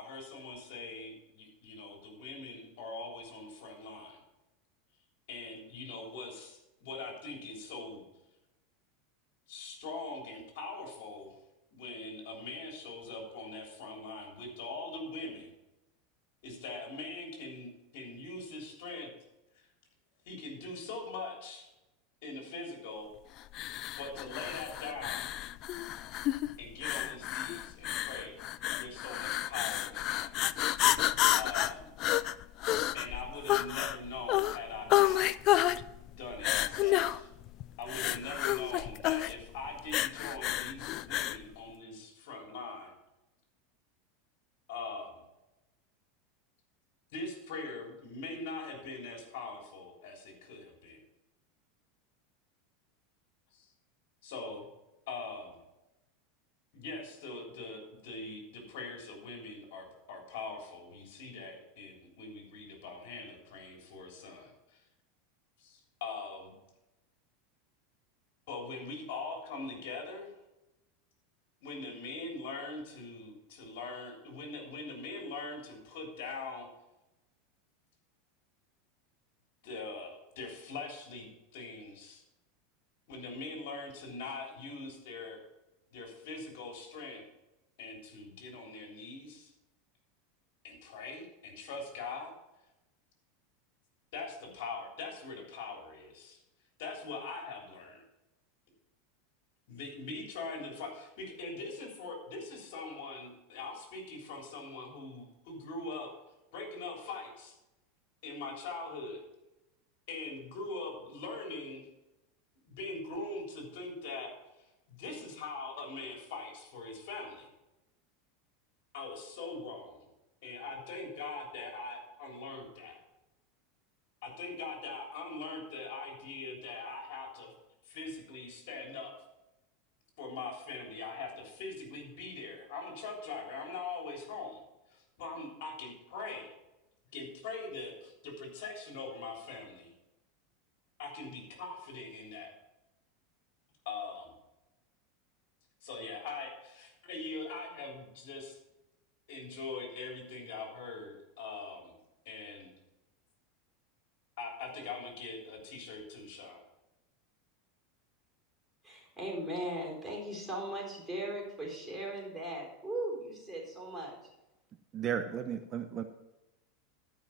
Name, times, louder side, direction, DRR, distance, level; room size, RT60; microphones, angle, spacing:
voice 1, 0.0-4.2 5.3-8.0 9.5-11.4 11.7-15.5 16.4-19.1 19.6-19.7 20.3-21.7 22.2-23.1 23.9-25.3 26.6-28.4 28.7-30.3 31.3-31.9 32.9-35.2 36.1-37.3 37.8-42.9 44.7-45.1 47.1-51.0 53.5-53.7 54.2-54.7 55.1-55.6 56.7-64.8 65.6-66.5 68.5-70.3 71.6-76.7 79.6-82.2 83.1-85.4 85.9-87.2 87.8-89.5 90.6-92.3 94.1-96.4 96.8-98.0 99.7-106.1 106.5-107.6 108.2-109.2 110.1-111.8 112.7-114.3 114.6-117.5 118.9-120.1 120.4-123.0 124.2-127.5 127.8-129.1 130.2-134.6 134.9-136.5 137.1-139.9 141.0-142.5 143.9-144.3 145.8-148.6 149.3-151.9 152.3-152.7 154.4-156.6, left 3 dB, 70° left, 1 dB, 3.5 m, -42 dB
sound 1, 23.5-41.4, left 15 dB, 45° left, 0.3 m, -30 dB
voice 2, 158.8-164.2, right 1 dB, 10° right, -2 dB, 4.1 m, -38 dB
voice 3, 164.9-166.0, right 8 dB, 35° right, 8 dB, 0.8 m, -34 dB
13.0 x 5.8 x 5.8 m, 0.95 s
supercardioid pair, 130°, 0 cm